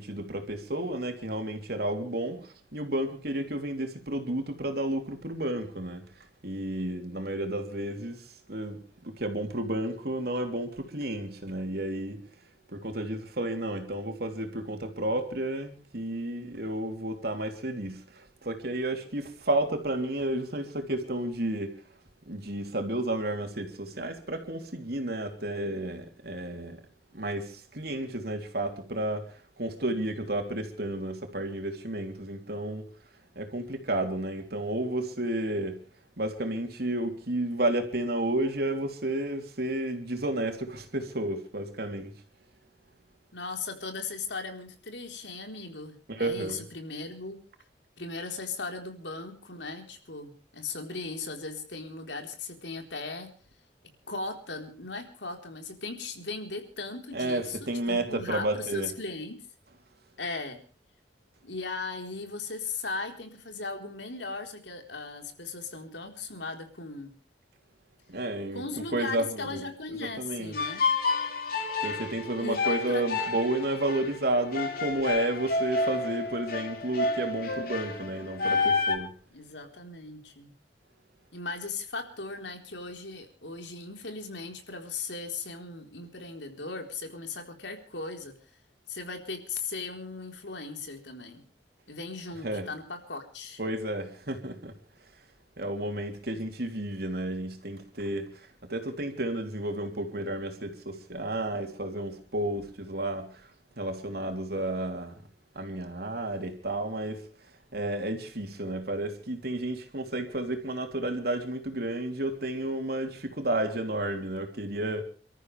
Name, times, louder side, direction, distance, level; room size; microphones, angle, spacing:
voice 1, 0.0-6.1 6.4-12.2 12.7-21.8 22.3-26.8 27.1-32.9 33.4-35.8 36.2-42.1 46.1-46.6 57.1-58.9 68.1-69.6 70.0-70.5 71.8-79.1 92.4-92.7 93.6-94.7 95.6-103.5 103.8-105.2 105.6-107.3 107.7-115.0, right 1 dB, 60° right, 3.4 m, -32 dB
voice 2, 43.3-47.4 48.0-53.3 54.1-59.4 60.2-60.6 61.4-67.1 68.5-70.8 72.4-73.0 79.3-80.5 81.3-88.3 88.9-91.4 91.9-93.6 96.3-96.4, left 3 dB, 85° left, 4.1 m, -38 dB
sound 1, 70.5-79.0, left 3 dB, 55° left, 3.8 m, -30 dB
29.5 x 13.5 x 3.4 m
head